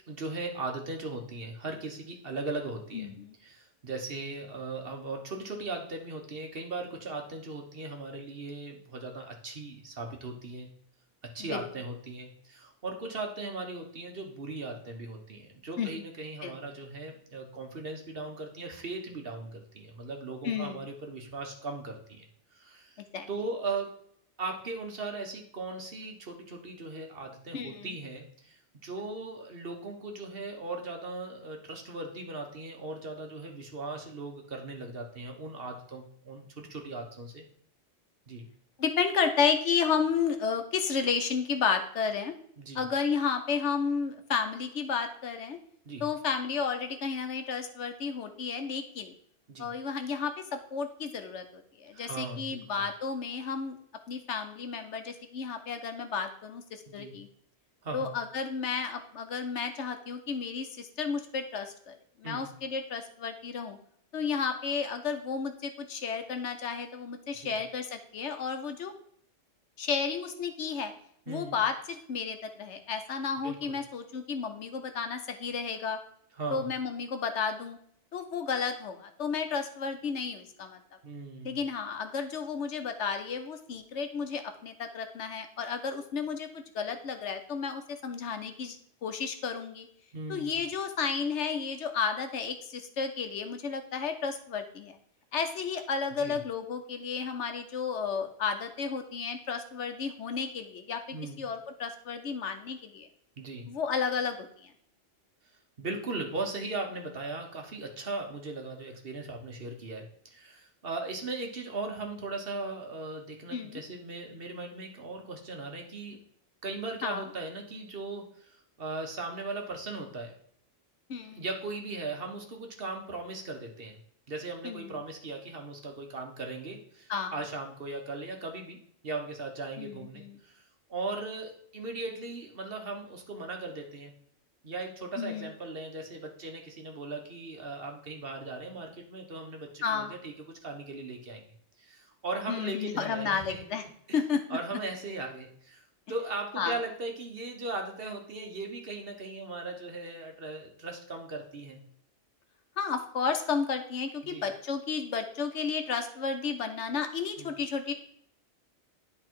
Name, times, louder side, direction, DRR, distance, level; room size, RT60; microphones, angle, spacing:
voice 1, 0.1-3.1 3.4-10.7 11.3-22.2 22.5-23.0 23.3-24.0 24.4-37.4 38.3-38.5 42.6-42.8 45.8-46.1 49.5-49.7 51.9-52.8 56.9-57.1 57.8-58.1 62.2-62.5 67.3-67.5 71.3-71.6 73.4-73.8 76.4-76.7 81.0-81.6 90.1-90.6 96.2-96.4 101.1-101.4 103.4-103.7 105.8-116.2 116.6-120.3 121.3-124.0 124.3-128.8 129.0-130.6 130.9-134.1 134.6-140.3 140.6-141.5 141.8-143.6 144.5-145.8 146.1-151.8 154.2-154.5 157.4-157.5, right 3 dB, 55° right, 3 dB, 1.3 m, -38 dB
voice 2, 2.9-3.3 11.4-11.6 15.8-16.1 16.4-16.5 20.4-20.8 23.1-23.3 27.5-28.0 38.8-42.3 42.7-45.6 46.0-49.1 49.6-53.8 54.1-57.3 57.9-63.8 64.1-68.9 69.8-70.9 71.3-76.0 76.5-77.8 78.1-80.8 81.4-88.8 89.0-89.9 90.3-95.0 95.3-103.1 103.7-104.7 113.5-113.8 117.0-117.3 121.1-121.4 124.6-124.9 127.1-127.4 129.8-130.4 135.2-135.5 139.8-140.1 142.5-143.8 144.1-144.6 146.6-146.8 152.8-157.9, left 6 dB, 80° left, 7 dB, 1.2 m, -32 dB
10.5 x 3.6 x 4.5 m, 0.64 s
omnidirectional pair, 1.2 m